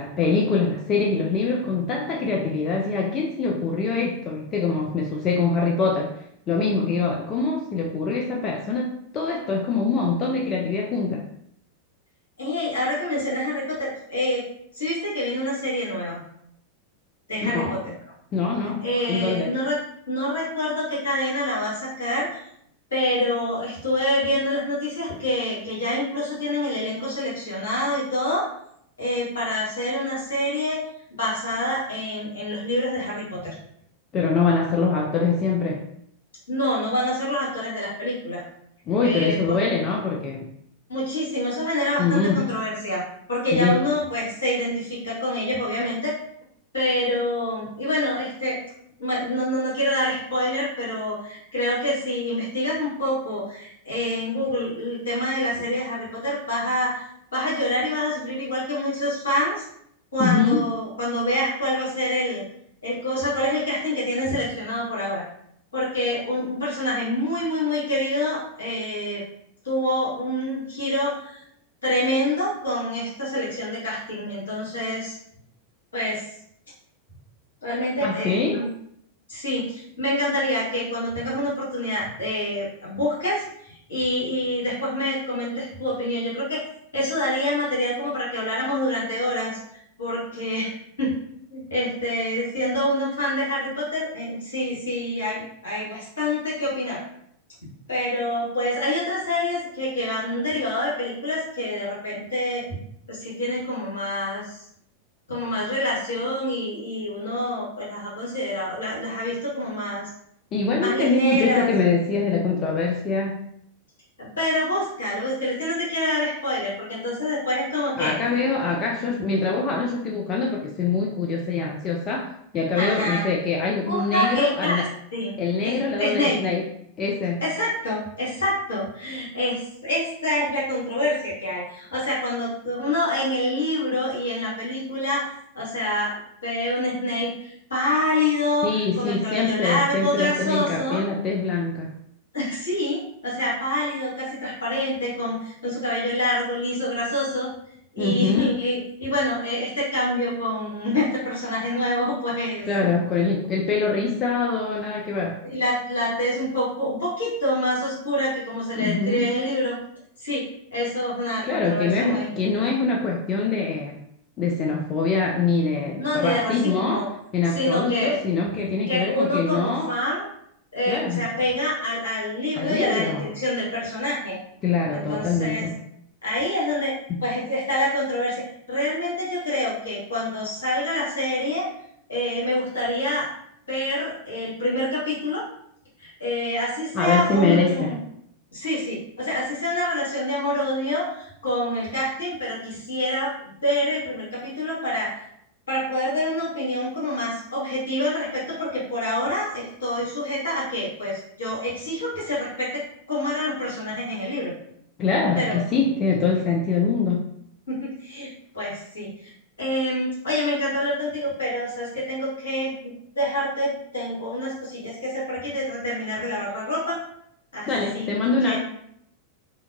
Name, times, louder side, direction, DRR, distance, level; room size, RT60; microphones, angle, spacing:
voice 1, 0.0-11.2 17.4-17.7 18.3-19.5 34.1-35.8 38.9-40.5 42.0-42.4 43.5-43.8 60.2-60.7 78.0-78.7 110.5-113.4 118.0-124.9 125.4-126.7 127.0-127.4 138.6-141.9 148.0-148.5 152.7-155.4 158.8-159.3 161.5-164.0 164.4-169.9 170.9-171.3 172.6-173.3 174.6-175.8 177.1-177.2 186.9-188.0 205.0-207.3 217.7-218.6, left 4 dB, 30° left, -1 dB, 0.3 m, -24 dB
voice 2, 12.4-14.4 14.7-16.2 17.3-17.8 18.8-19.8 20.1-22.3 22.9-28.4 29.0-30.8 31.1-33.5 36.5-38.4 39.0-39.6 40.9-43.0 43.3-46.1 46.7-48.6 49.0-57.0 57.3-59.6 60.1-62.4 62.8-65.2 65.7-69.2 69.6-71.4 71.8-75.2 75.9-76.3 77.6-78.7 79.3-86.6 86.9-89.6 90.0-91.1 91.5-97.0 97.9-102.6 103.1-104.5 105.3-110.0 110.8-111.7 114.2-118.1 118.6-118.8 122.7-123.2 123.9-124.8 125.1-125.3 125.6-126.4 127.4-136.1 136.4-141.0 142.3-147.5 147.9-152.7 155.4-159.8 160.2-160.4 160.7-162.3 166.0-167.0 167.5-168.2 168.9-170.2 170.7-174.4 174.9-175.7 176.2-176.9 177.2-178.4 178.7-181.6 182.1-183.3 183.7-185.5 186.0-188.0 188.5-195.3 195.7-202.8 203.1-204.5 205.4-205.6 207.7-208.3 208.5-209.3 209.6-217.0 217.5-217.7 217.9-218.0 218.4-218.6, left 1 dB, 70° left, -7 dB, 1.3 m, -26 dB
2.7 x 2.2 x 2.4 m, 0.70 s
figure-of-eight pair, 90°, 0 cm